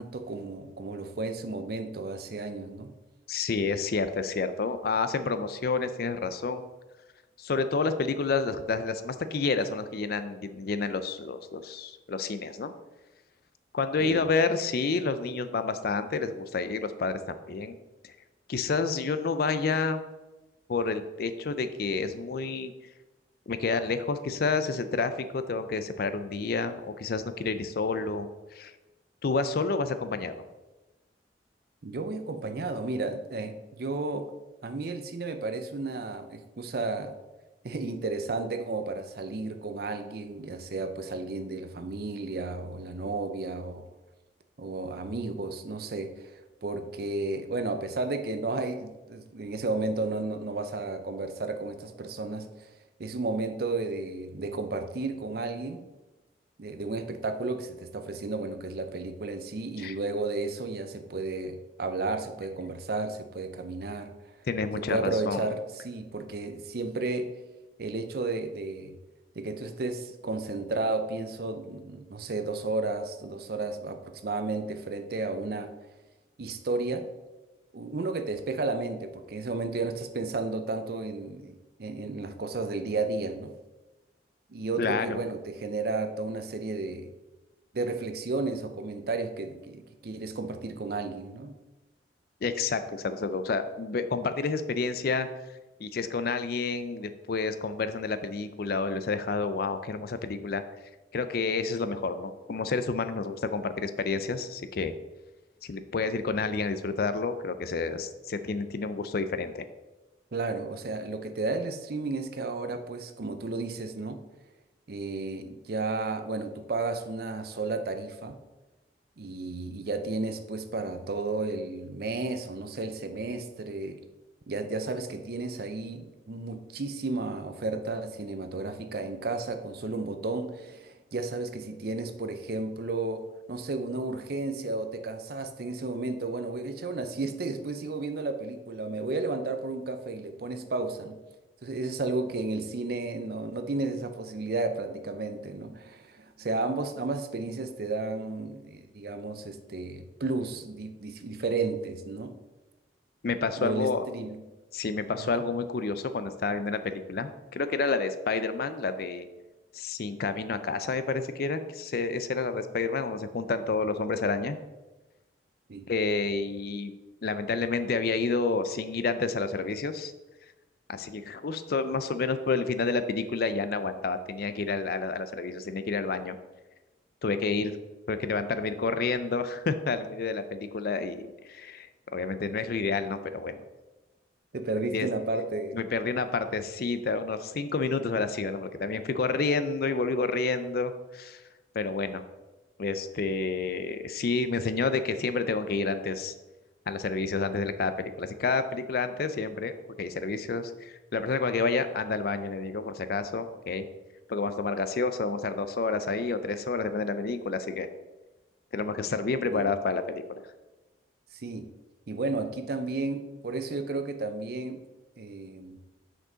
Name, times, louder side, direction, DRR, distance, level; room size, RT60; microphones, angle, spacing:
voice 1, 0.0-2.9 14.0-14.2 31.8-34.3 34.6-37.1 37.6-43.9 44.6-52.5 53.0-55.8 56.6-64.1 64.8-67.3 67.8-68.9 69.4-75.7 76.4-77.1 77.7-83.5 84.5-87.1 87.7-91.5 110.3-114.2 114.9-118.4 119.2-124.0 124.5-133.2 133.5-141.1 141.6-152.3 153.6-154.3 155.1-155.4 165.7-165.9 184.5-185.8 209.5-209.7 211.3-211.7 212.1-214.8 215.2-215.8, right 3 dB, 55° right, 9 dB, 0.5 m, -33 dB
voice 2, 3.3-6.7 7.4-12.7 13.7-17.7 18.5-20.0 20.7-22.7 23.5-28.7 29.2-30.4 59.8-60.0 64.5-65.5 84.8-85.2 92.4-95.3 95.8-100.6 101.1-104.9 105.6-109.6 153.2-154.0 154.7-159.3 159.7-164.6 165.9-166.9 167.2-170.1 170.9-176.4 177.2-177.7 178.1-181.9 182.1-183.6 184.9-185.1 185.7-191.4 191.7-192.2 192.8-196.3 196.9-199.7 200.0-203.9 204.3-207.9 208.7-210.4, left 4 dB, 55° left, 11 dB, 0.4 m, -29 dB
6.2 x 5.3 x 3.8 m, 1.1 s
head